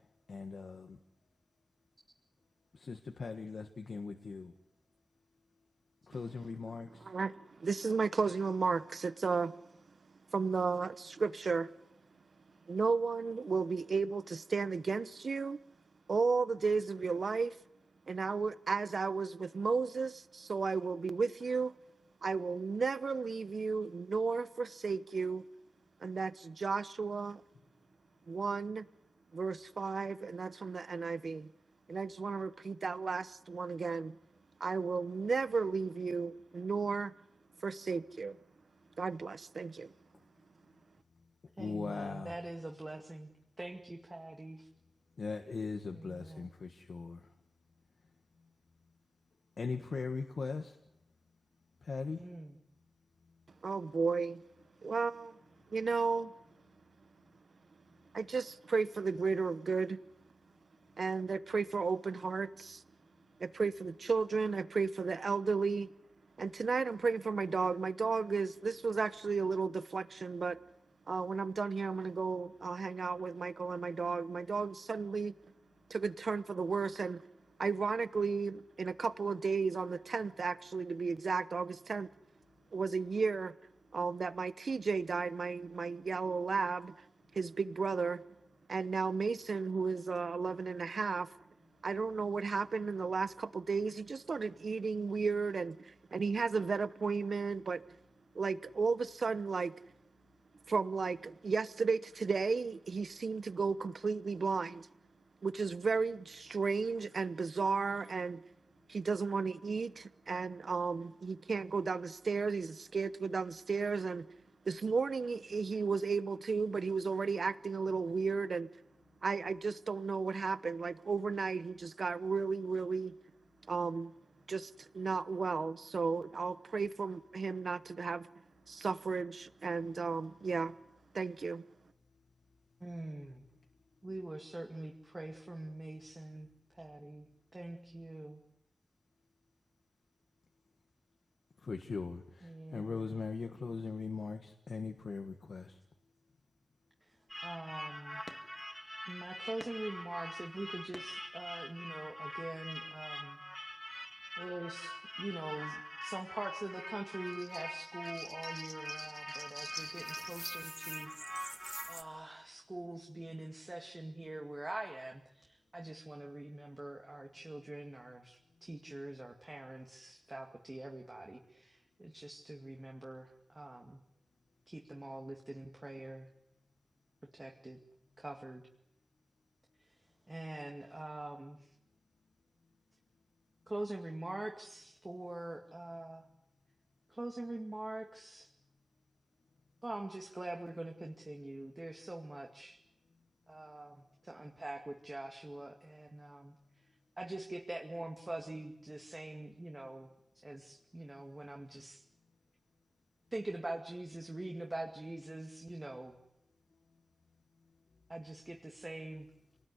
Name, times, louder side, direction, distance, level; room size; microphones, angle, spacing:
voice 1, 0.3-1.0 2.7-4.5 6.1-7.1 41.6-42.3 45.2-47.2 49.6-50.7 51.8-52.2 141.6-145.8, left 4 dB, 75° left, 1.7 m, -40 dB
voice 2, 6.9-9.5 10.3-11.7 12.7-15.6 16.1-17.5 18.1-21.7 22.2-25.4 26.0-27.4 28.3-28.9 29.3-31.5 31.9-34.2 34.6-37.1 37.6-38.4 39.0-39.9 53.6-54.4 54.8-55.3 55.7-56.3 58.1-60.0 61.0-62.8 63.4-65.9 66.4-70.6 71.1-75.3 75.9-77.2 77.6-82.1 82.7-83.5 83.9-86.9 87.3-88.2 88.7-91.3 91.8-97.8 98.3-99.7 100.7-104.9 105.4-108.4 108.9-114.3 114.6-118.7 119.2-123.1 123.7-124.1 124.5-128.3 128.7-130.7 131.1-131.6, right 4 dB, 70° right, 0.9 m, -34 dB
voice 3, 41.6-43.3 43.6-44.7 45.9-46.5 52.1-52.6 132.8-133.4 134.0-137.3 137.5-138.4 142.4-143.3 147.4-148.2 149.1-153.4 153.9-154.1 154.4-161.4 161.9-174.0 174.7-176.3 177.3-177.8 178.2-178.6 180.3-181.6 183.7-186.3 187.1-188.5 189.8-192.8 193.5-196.5 197.2-200.1 200.4-202.0 203.3-206.2 208.1-209.3, right 2 dB, 25° right, 2.2 m, -44 dB
sound 1, 147.3-162.0, equal, ahead, 1.9 m, -44 dB
28.5 x 19.0 x 9.7 m
wide cardioid pair, 105°, 0 cm